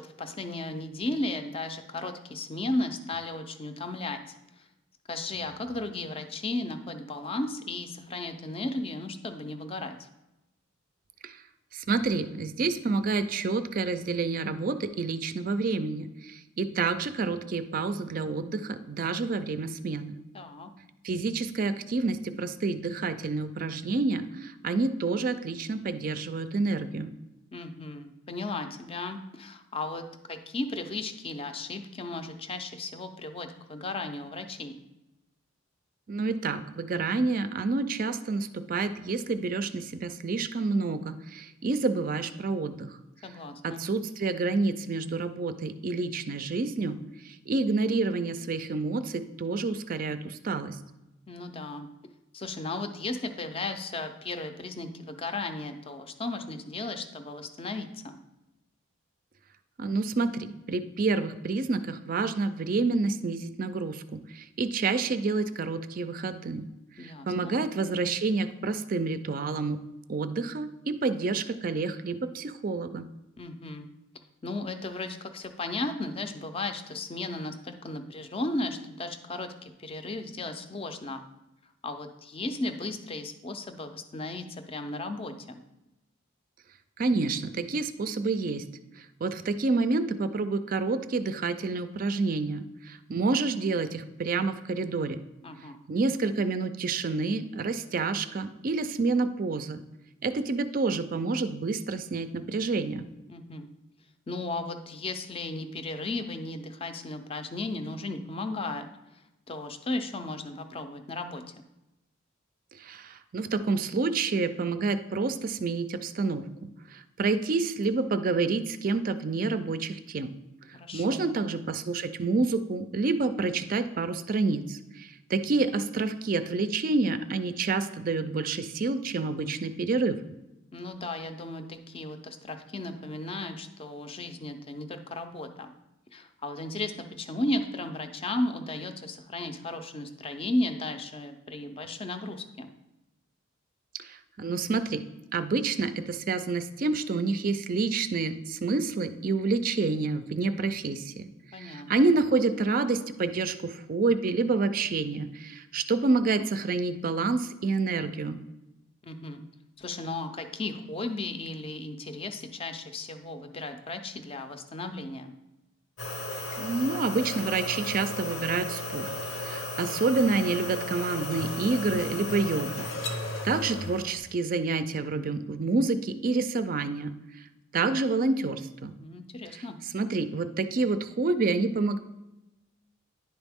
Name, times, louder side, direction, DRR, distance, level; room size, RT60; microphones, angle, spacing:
voice 1, 0.0-4.7 5.1-10.1 20.3-20.7 27.5-34.7 43.2-43.9 51.3-51.9 52.3-58.2 67.0-67.6 73.4-73.9 74.4-81.2 81.8-85.6 95.4-95.8 103.3-103.7 104.3-111.4 120.7-121.4 130.7-135.7 136.1-142.7 151.5-152.1 159.0-159.4 159.8-165.3 179.0-179.8, left 2 dB, 30° left, 8 dB, 0.5 m, -35 dB
voice 2, 11.7-20.1 21.0-27.1 36.1-42.9 43.6-47.0 47.2-50.8 59.8-66.7 67.0-69.8 70.1-73.1 87.0-88.6 89.2-95.2 95.9-99.8 100.2-103.1 112.8-120.3 120.9-130.2 144.0-145.0 145.3-151.3 151.6-158.4 166.6-169.1 169.4-173.2 173.4-177.1 177.7-178.9 179.5-179.6 179.9-182.0, right 3 dB, 45° right, 11 dB, 0.4 m, -28 dB
sound 1, 166.0-174.2, left 1 dB, 80° left, 0.8 m, -35 dB
10.5 x 4.0 x 3.5 m, 0.96 s
head